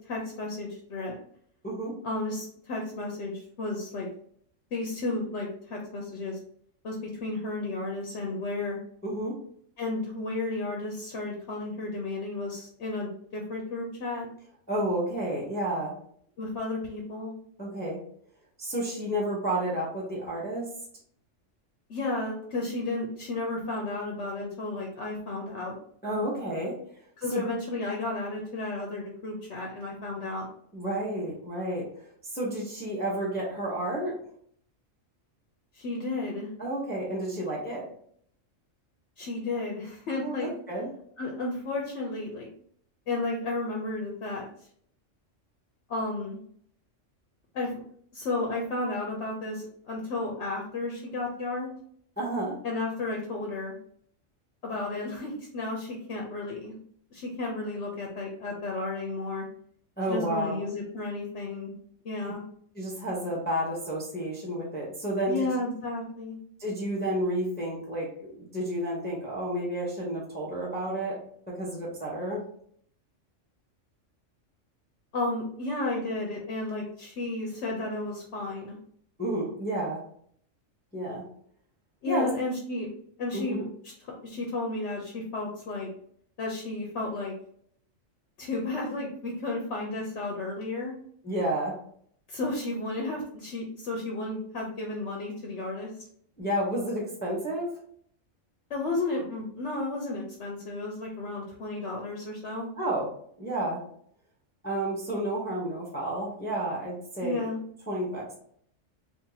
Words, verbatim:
text message thread. Mm-hmm. Um, this text message was like, these two like text messages was between her and the artist, and where, mm-hmm. and where the artist started calling her demanding was in a different group chat. Oh, okay, yeah. With other people. Okay. So she never brought it up with the artist? Yeah, because she didn't, she never found out about it until like I found out. Oh, okay. Because so, eventually I got added to that other group chat and I found out. Right, right. So did she ever get her art? She did. Oh, okay. And did she like it? She did. And oh, like, good. Unfortunately, like, and like I remembered that, um, I, so I found out about this until after she got the art. Uh-huh. And after I told her about it, like now she can't really, she can't really look at that, at that art anymore. She oh, doesn't wow. want to use it for anything. Yeah. She just has a bad association with it. So then, yeah, did you, exactly. Did you then rethink, like, did you then think, oh, maybe I shouldn't have told her about it because it upset her? Um, yeah, I did. And like, she said that it was fine. Mm, yeah. Yeah. Yes, and she, and she, mm-hmm. she told me that she felt like, that she felt like, too bad, like, we couldn't find this out earlier. Yeah. So she wouldn't have, she, so she wouldn't have given money to the artist. Yeah, was it expensive? It wasn't, no, it wasn't expensive. It was like around twenty dollars or so. Oh, yeah. Um, so no harm, no foul. Yeah, I'd say yeah. twenty bucks.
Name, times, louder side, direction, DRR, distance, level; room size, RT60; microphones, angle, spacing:
voice 1, 0.0-1.2 2.0-4.1 4.7-6.4 6.8-8.8 9.8-14.3 16.4-17.3 21.9-25.8 27.2-30.5 35.7-36.5 39.2-40.5 41.2-42.5 43.1-44.5 45.9-46.4 47.5-47.8 48.1-51.7 52.6-53.7 54.6-56.7 57.1-59.4 60.1-61.7 62.0-62.4 65.3-66.4 75.1-78.8 82.0-82.9 83.2-83.7 84.2-85.9 86.4-87.3 88.4-90.9 92.3-95.9 98.7-102.7 107.2-107.6, left 2 dB, 65° left, -1 dB, 0.9 m, -33 dB
voice 2, 1.6-2.0 9.0-9.4 14.7-15.9 17.6-18.0 18.6-20.7 26.0-26.8 27.3-27.4 30.7-31.8 32.3-34.1 36.6-37.9 40.2-40.9 52.2-52.5 60.0-60.6 62.7-65.5 66.6-71.2 71.6-72.4 79.2-80.0 80.9-81.2 82.1-82.3 83.3-83.6 91.2-91.8 96.4-97.7 102.8-103.1 103.4-103.8 104.6-107.4 107.9-108.3, right 1 dB, 10° left, -4 dB, 0.7 m, -31 dB
2.8 x 2.6 x 3.8 m, 0.64 s
omnidirectional pair, 1.3 m